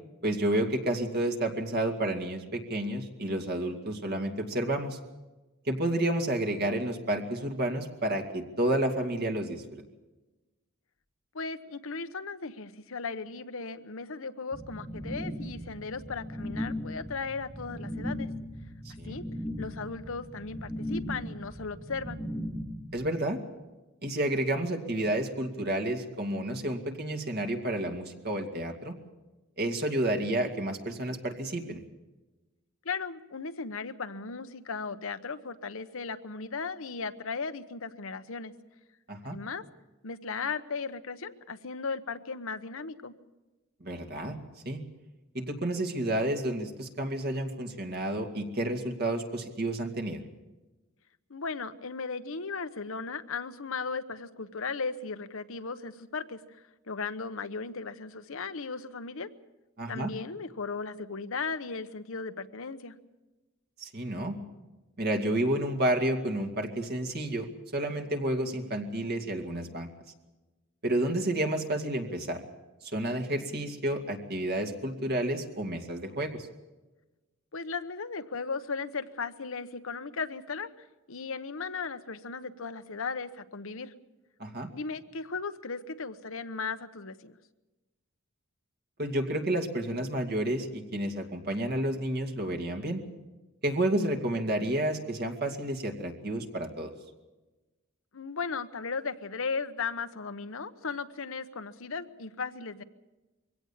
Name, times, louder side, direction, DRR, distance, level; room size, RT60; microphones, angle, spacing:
voice 1, 0.2-5.0 5.7-9.8 18.8-19.2 22.9-23.4 24.0-28.9 29.6-31.8 39.1-39.3 43.8-44.3 44.6-44.8 45.3-50.2 59.8-60.1 63.8-64.4 65.0-67.5 67.7-69.9 70.8-72.4 72.8-76.5 84.4-84.7 89.0-93.0 93.6-96.9, right 1 dB, 50° right, 4 dB, 2.5 m, -30 dB
voice 2, 11.3-18.3 19.0-19.2 19.6-22.2 32.8-38.5 39.3-39.6 40.0-43.1 51.3-59.3 59.9-62.9 77.5-80.7 81.1-83.9 84.7-87.4 98.1-102.8, left 4 dB, 70° left, 10 dB, 1.0 m, -36 dB
sound 1, 14.5-23.1, equal, ahead, 1.2 m, -38 dB
23.5 x 17.0 x 7.4 m, 1.1 s
head